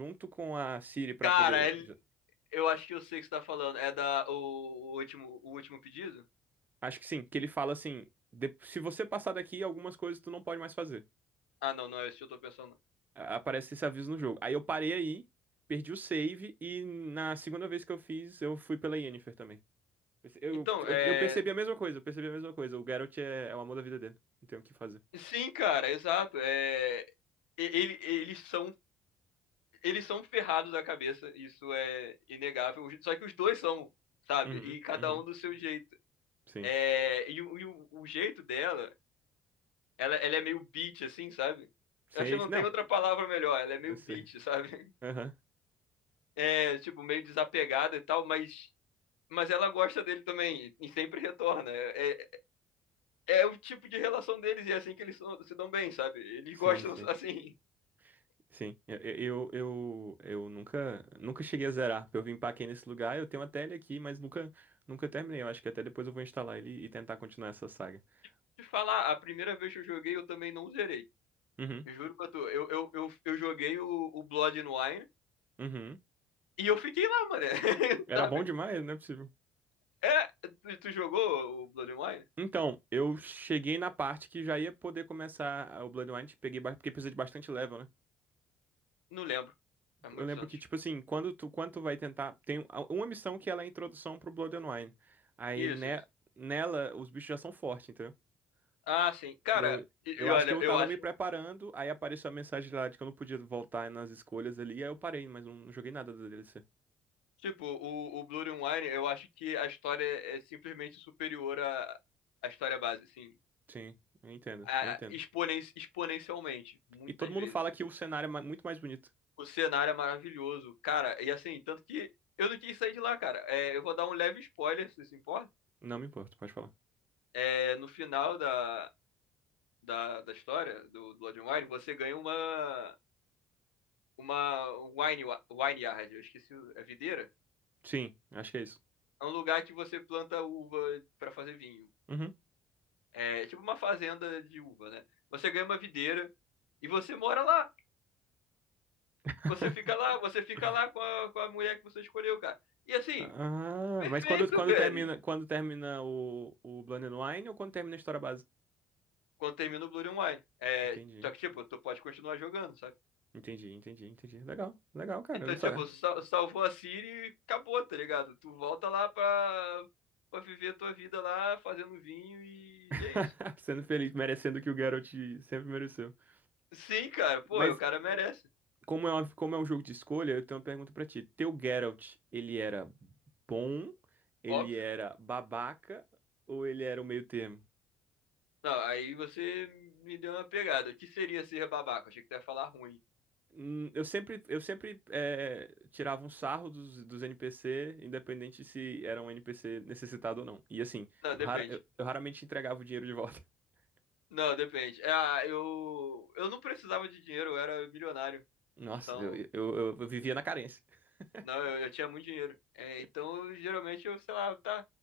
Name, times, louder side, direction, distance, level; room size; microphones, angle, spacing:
voice 1, 0.0-1.6 6.8-8.0 8.3-11.0 13.2-15.2 15.7-19.6 20.4-24.1 24.5-25.0 34.4-35.2 36.5-36.7 42.1-42.6 44.1-44.2 45.0-45.3 56.7-56.8 58.0-58.2 58.5-68.0 71.6-71.9 75.6-76.0 78.1-79.3 82.4-87.9 90.1-96.0 96.4-98.1 99.6-99.8 100.2-106.5 113.7-113.9 114.2-115.1 117.2-119.0 125.8-126.7 137.8-138.8 142.1-142.3 149.2-149.7 150.6-150.8 153.2-158.4 161.0-161.3 163.4-165.8 172.9-176.4 177.5-177.7 178.9-183.1 183.5-183.9 184.4-186.0 186.5-187.6 193.5-195.7 195.9-201.1 201.4-203.4 208.8-210.8 211.3-211.4, right 4 dB, 35° right, 0.6 m, -38 dB
voice 2, 1.2-1.9 2.5-6.2 11.6-12.7 20.7-21.4 25.1-27.0 27.6-28.7 29.8-33.9 34.3-35.8 36.6-38.9 40.0-41.7 42.1-44.9 46.4-48.7 49.3-52.2 53.3-57.5 68.6-71.0 71.9-75.1 76.6-78.3 80.0-80.3 80.6-82.2 89.1-89.5 90.0-90.5 95.6-96.0 98.9-99.8 100.1-100.9 107.4-112.0 112.4-113.3 114.7-117.5 119.4-122.1 122.4-125.5 127.3-128.9 129.9-132.9 134.2-137.3 139.2-141.9 143.1-145.0 145.3-146.3 146.8-147.7 149.6-152.5 152.9-153.3 154.0-155.0 159.4-162.9 165.5-169.9 170.3-173.2 176.7-178.4 184.5-184.7 188.6-193.0 201.2-201.7 204.3-208.4 209.1-209.4 211.4-214.8, left 9 dB, 85° left, 0.4 m, -34 dB
4.3 x 2.3 x 2.6 m
hypercardioid pair, 50°, 5 cm